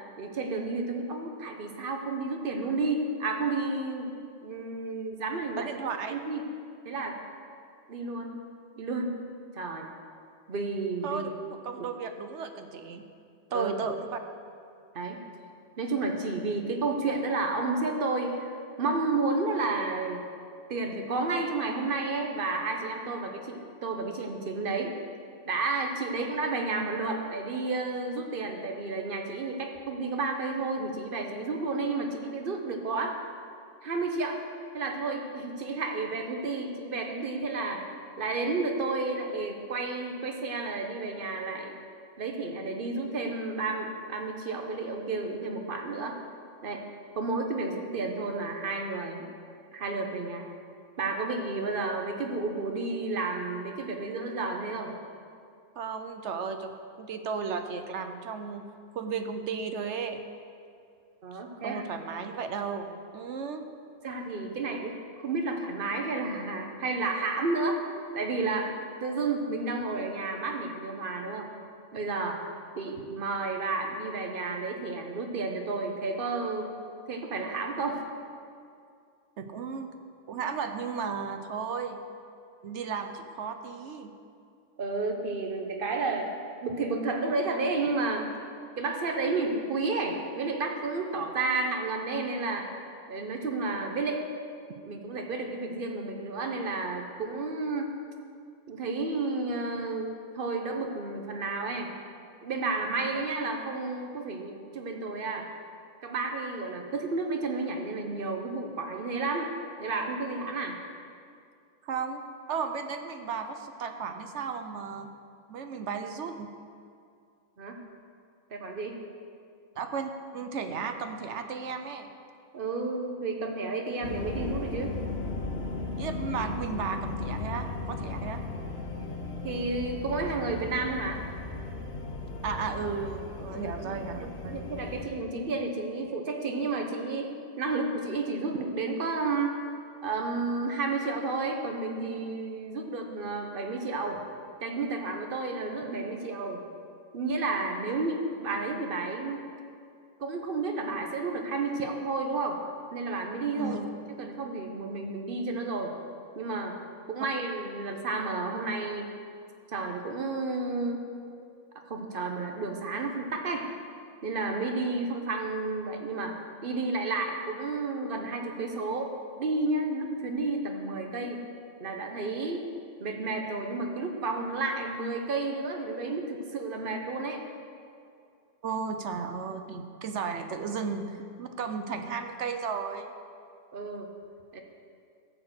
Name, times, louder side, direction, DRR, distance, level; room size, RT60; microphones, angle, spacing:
voice 1, 0.2-4.1 4.4-5.7 6.1-6.5 6.8-7.2 7.9-8.4 8.8-9.2 9.5-9.9 10.5-11.2 11.8-11.9 13.5-13.8 14.9-15.2 15.8-18.5 18.8-20.3 20.7-25.0 25.4-33.2 33.8-34.4 34.7-37.8 38.2-41.7 42.2-46.2 46.6-46.8 47.1-49.3 49.7-50.5 51.0-54.9 61.2-61.8 64.0-67.8 68.1-71.5 71.9-72.4 72.7-76.7 77.1-78.0 84.8-88.3 88.8-92.7 93.1-94.2 94.8-97.9 98.7-101.9 102.4-105.5 106.0-110.8 117.6-117.8 118.5-119.0 122.5-125.0 129.4-131.2 133.5-137.3 137.6-139.5 140.0-144.2 144.6-146.6 147.1-149.4 150.2-152.6 152.9-153.8 154.2-155.9 156.4-156.8 157.1-159.1 159.7-161.0 161.9-163.7 164.2-171.4 171.8-172.7 173.0-177.4 183.7-184.1 184.5-184.6, right 3 dB, 45° right, 3 dB, 1.2 m, -31 dB
voice 2, 5.6-6.2 11.0-13.0 13.5-14.2 55.8-56.7 57.0-58.6 58.9-60.2 61.6-63.6 79.4-79.9 80.3-82.0 82.6-84.1 111.8-112.2 112.5-115.1 115.5-116.5 119.8-122.1 126.0-128.4 132.4-134.6 153.6-153.9 178.6-183.1, right 5 dB, 70° right, 7 dB, 1.0 m, -34 dB
sound 1, 124.0-135.1, left 3 dB, 60° left, 1.2 m, -36 dB
13.5 x 4.6 x 7.8 m, 2.3 s
omnidirectional pair, 1.3 m